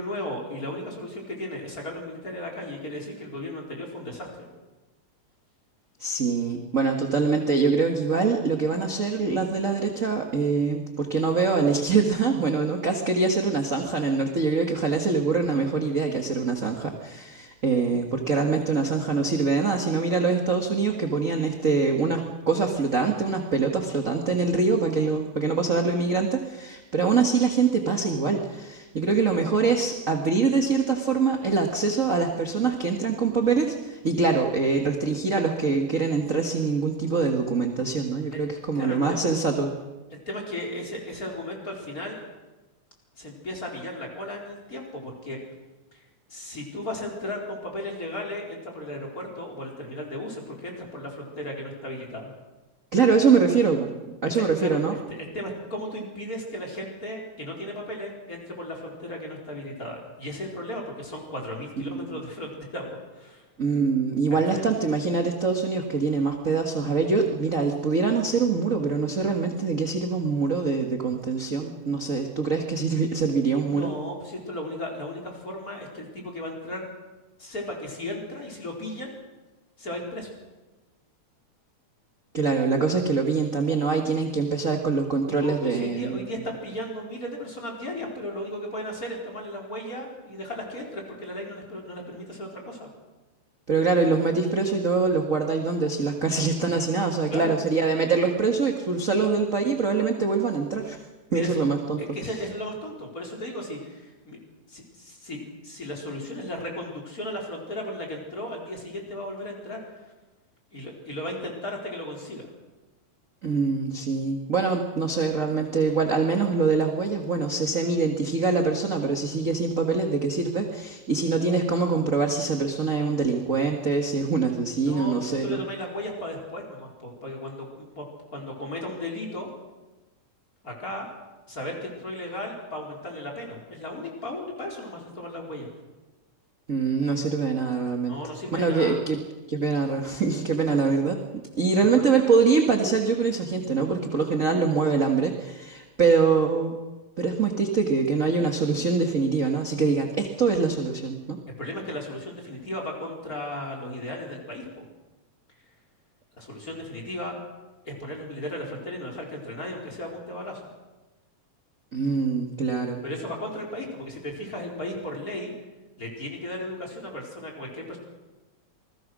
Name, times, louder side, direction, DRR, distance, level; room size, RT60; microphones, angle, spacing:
voice 1, 0.0-4.3 38.3-38.4 38.7-39.2 40.1-42.2 43.1-45.4 45.9-46.0 46.3-52.3 54.3-54.8 55.1-63.4 64.3-64.6 73.6-76.9 77.4-79.1 79.8-80.3 85.4-92.9 97.3-97.6 99.2-99.3 101.3-101.7 102.0-104.4 104.7-109.8 110.7-112.5 124.8-129.5 130.6-131.1 131.5-135.7 138.1-139.0 141.9-142.0 151.6-154.8 156.4-157.4 157.8-160.6 163.0-165.5 166.0-168.0, left 1 dB, 25° left, 0 dB, 4.7 m, -35 dB
voice 2, 6.0-39.7 52.9-53.9 54.2-55.0 61.9-62.1 63.6-73.9 82.3-86.2 93.7-101.0 101.3-102.0 113.4-125.6 136.7-138.1 138.5-139.2 139.5-141.2 141.6-146.7 147.2-151.4 161.9-163.0, right 4 dB, 35° right, 3 dB, 1.5 m, -24 dB
28.0 x 20.5 x 6.3 m, 1.1 s
omnidirectional pair, 3.4 m